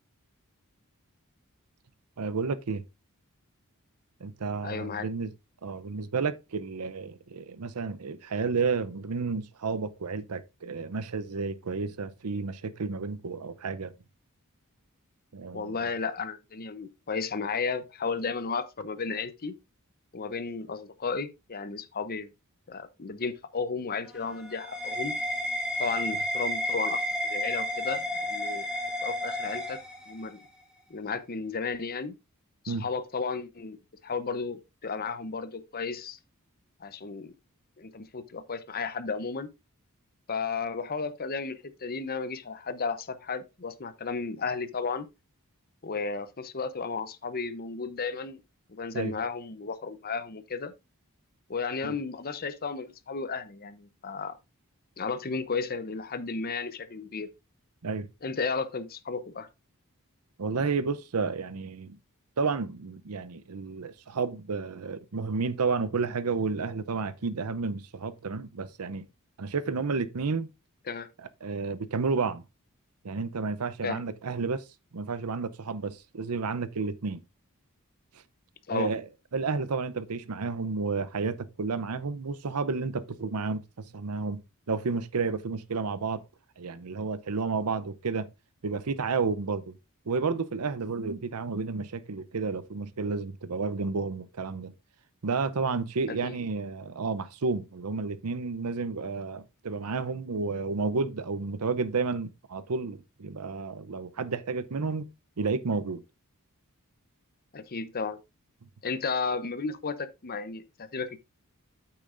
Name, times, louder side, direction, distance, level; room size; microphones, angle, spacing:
voice 1, 2.2-2.8 4.2-5.3 5.6-13.9 15.3-15.8 32.7-32.9 48.9-49.1 51.8-51.9 57.8-58.1 60.4-62.0 62.4-69.1 69.4-70.5 71.4-72.4 73.0-74.6 74.9-77.2 78.7-79.0 79.3-84.4 84.7-86.2 86.6-88.3 88.6-89.7 90.1-94.7 95.2-105.1 105.4-106.0, right 4 dB, 80° right, 0.7 m, -31 dB
voice 2, 4.6-5.1 15.5-19.5 20.1-22.3 22.7-25.2 25.8-28.7 29.0-29.8 30.1-30.4 30.9-32.1 32.6-36.2 36.8-37.3 37.8-39.5 40.3-45.1 45.8-48.4 48.7-50.7 51.5-54.4 55.0-57.3 58.2-59.5 70.9-71.1 73.8-74.0 78.7-78.9 96.1-96.4 107.5-108.2 108.8-111.2, left 4 dB, 45° left, 0.8 m, -33 dB
sound 1, 24.0-30.4, left 1 dB, 5° right, 1.9 m, -32 dB
8.9 x 8.5 x 2.6 m
head